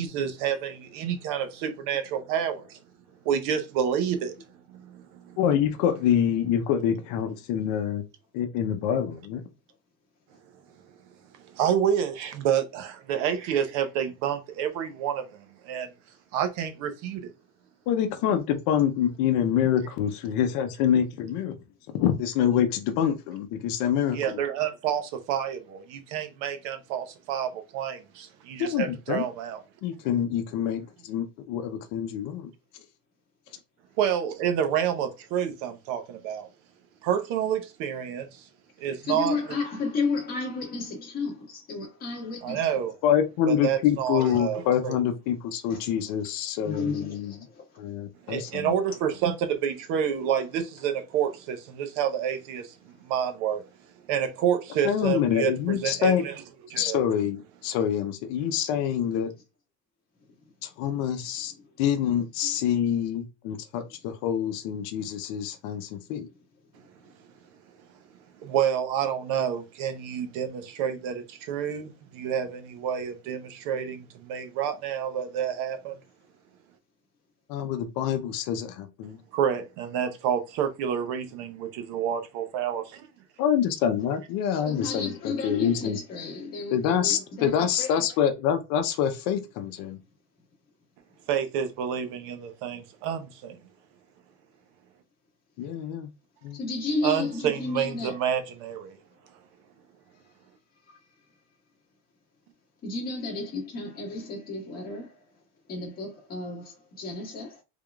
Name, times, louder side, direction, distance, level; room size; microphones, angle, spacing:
voice 1, 0.0-2.8 3.2-4.3 4.7-5.4 11.5-15.9 16.3-17.3 24.1-29.6 34.0-36.5 37.0-38.4 38.8-39.4 42.4-42.9 43.5-45.0 48.3-52.7 53.0-53.6 54.1-56.3 56.7-57.0 68.4-75.9 79.3-83.1 91.3-93.6 97.0-99.0, right 8 dB, 70° right, 0.8 m, -29 dB
voice 2, 5.4-8.0 8.3-9.4 17.9-21.5 21.9-24.4 28.6-29.2 29.8-32.5 43.0-47.4 47.8-48.7 54.8-56.2 56.7-59.3 60.6-61.5 61.8-66.3 77.5-79.2 83.4-86.0 86.7-90.0 95.6-96.1 96.4-96.6, left 9 dB, 65° left, 0.7 m, -26 dB
voice 3, 39.1-42.9 45.7-45.9 46.2-46.3 46.6-47.6 50.4-50.5 62.4-62.5 74.6-74.7 84.0-84.1 84.4-88.2 96.5-98.3 100.9-101.0 102.8-105.2 105.7-107.6, left 3 dB, 30° left, 1.6 m, -33 dB
3.6 x 3.4 x 2.3 m
cardioid pair, 165°, 31 cm